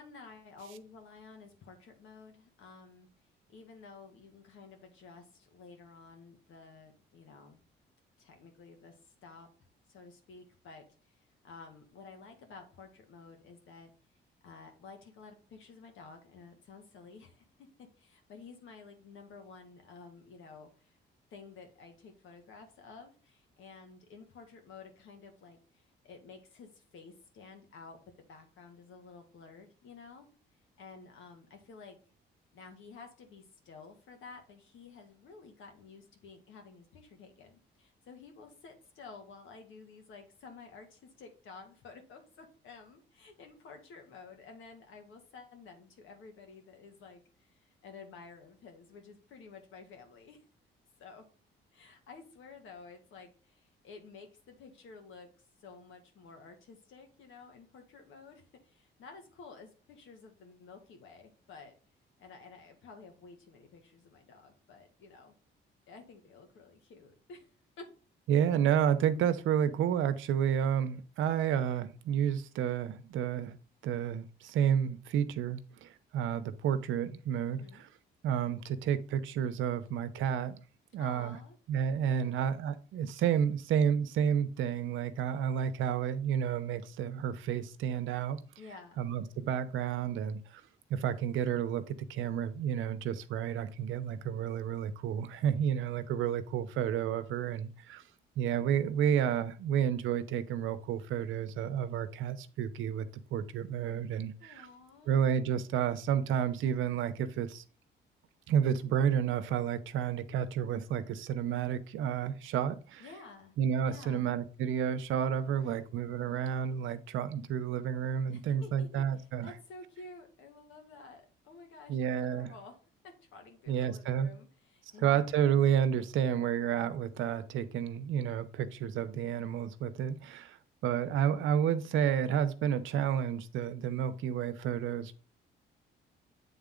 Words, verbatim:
One that I always rely on is portrait mode. Um, even though you can kind of adjust later on the, you know, technically the stop, so to speak, but um, what I like about portrait mode is that, uh, well, I take a lot of pictures of my dog. I know it sounds silly, but he's my like number one, um, you know, thing that I take photographs of. And in portrait mode, it kind of like, it makes his face stand out, but the background is a little blurred, you know? And um, I feel like now he has to be still for that, but he has really gotten used to being having his picture taken. So he will sit still while I do these like semi-artistic dog photos of him in portrait mode, and then I will send them to everybody that is like an admirer of his, which is pretty much my family. So I swear though, it's like, it makes the picture look so much more artistic, you know, in portrait mode. Not as cool as pictures of the Milky Way, but, and I, and I probably have way too many pictures of my dog, but, you know, I think they look really cute. Yeah, no, I think that's really cool actually. Um, I uh, use the the the same feature, uh, the portrait mode, um, to take pictures of my cat. Uh, Aw. a- and I, I it's same same same thing. Like I, I like how it, you know, makes the, her face stand out Yeah. amongst the background, and if I can get her to look at the camera, you know, just right, I can get like a really really cool, you know, like a really cool photo of her. And yeah, we we uh we enjoy taking real cool photos of, of our cat Spooky with the portrait mode, and Aw. really just uh sometimes even like if it's if it's bright enough, I like trying to catch her with like a cinematic uh shot, Yeah. you know, a Yeah. cinematic video shot of her like moving around, like trotting through the living room and things like that. So That's so cute. I love that. Oh my gosh, that's yeah, adorable. Trotting through the yeah. living So room. so I Yeah. totally understand where you're at with uh taking, you know, pictures of the animals with it. But I I would say it has been a challenge, the the Milky Way photos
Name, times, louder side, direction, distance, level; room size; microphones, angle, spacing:
voice 1, 0.0-3.1 3.5-7.6 8.2-9.5 9.9-13.9 14.4-21.0 21.3-28.0 28.3-30.3 30.8-32.0 32.5-50.4 51.0-51.2 51.7-55.3 55.6-61.7 62.2-65.3 65.9-67.5 67.8-67.9 77.4-77.8 81.0-81.6 81.9-82.4 88.6-89.0 104.4-105.2 113.0-113.5 113.9-114.3 115.6-115.8 118.3-122.8 123.0-125.2, left 4 dB, 80° left, 1.7 m, -52 dB
voice 2, 68.3-73.6 73.8-77.6 78.2-80.6 80.9-81.4 81.7-88.4 89.0-90.4 90.9-98.0 98.4-104.7 105.1-107.6 108.5-113.0 113.6-119.5 121.9-122.5 123.7-124.3 125.0-130.6 130.8-135.1, right 9 dB, 85° right, 0.7 m, -30 dB
8.1 x 3.7 x 3.8 m
cardioid pair, 90°, 20 cm